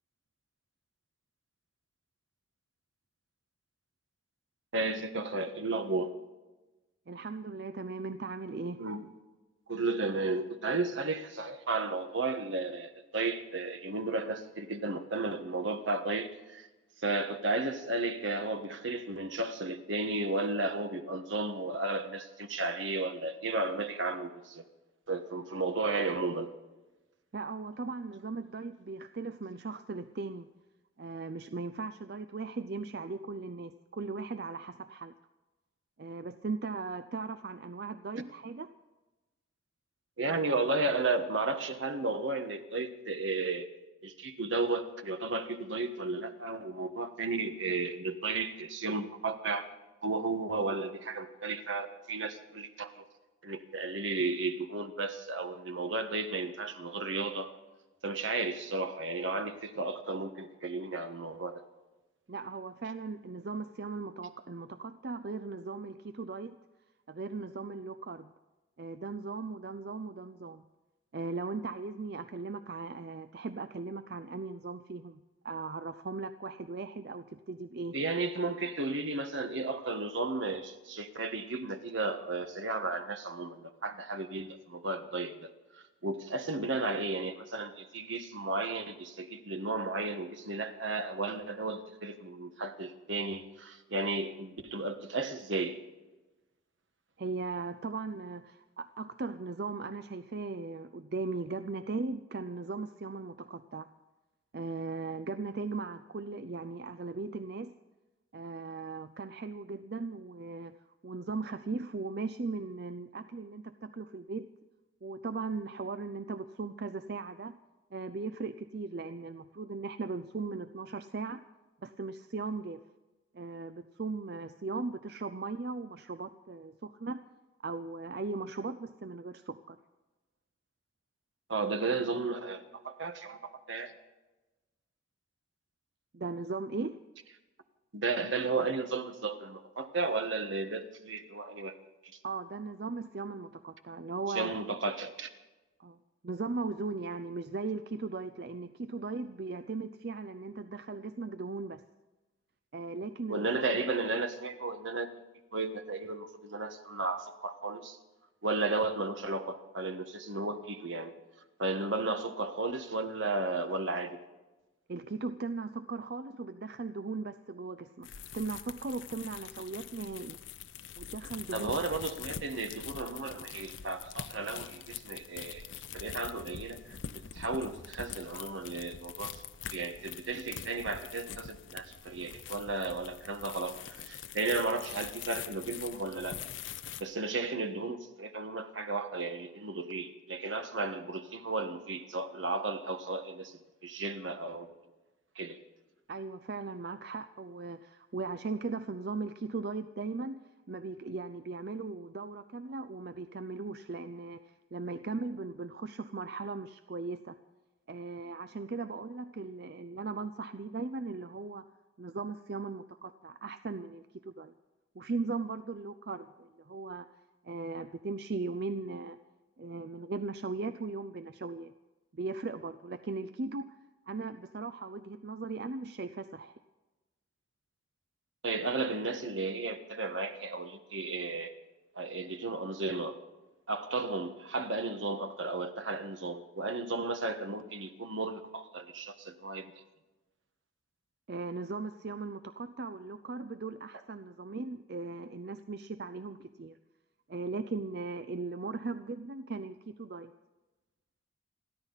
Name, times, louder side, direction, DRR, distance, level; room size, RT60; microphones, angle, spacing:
voice 1, 4.7-6.1 8.8-9.1 9.7-16.7 17.0-24.6 25.1-26.5 40.2-43.7 44.0-49.7 50.0-53.0 53.4-57.5 58.0-61.6 77.9-95.8 131.5-133.4 133.7-133.9 137.9-141.7 144.3-145.3 153.3-155.1 155.5-158.0 158.4-161.1 161.6-164.2 171.5-175.7 175.9-176.8 177.3-179.4 179.7-186.4 187.0-194.7 195.3-195.6 228.4-231.5 231.9-233.2 233.7-239.7, right 3 dB, 75° right, 8 dB, 1.4 m, -34 dB
voice 2, 7.1-8.8 27.3-30.5 31.0-35.1 36.0-38.7 62.3-66.5 67.1-68.3 68.8-70.6 71.1-75.2 75.4-78.0 97.2-103.9 104.5-107.8 108.3-110.7 111.0-114.5 115.0-117.6 117.9-121.4 121.8-122.8 123.3-127.2 127.6-129.8 136.1-137.0 142.2-144.5 145.8-146.0 146.2-151.8 152.7-153.6 164.9-168.1 168.3-170.4 171.0-171.8 196.1-207.4 207.9-211.7 212.0-214.5 215.0-217.1 217.4-219.2 219.6-221.7 222.1-223.7 224.1-226.5 241.3-246.8 247.3-250.3, right 3 dB, 55° right, 10 dB, 0.5 m, -38 dB
sound 1, 168.0-187.0, left 8 dB, 75° left, 0.8 m, -44 dB
30.0 x 11.5 x 4.1 m, 1.1 s
head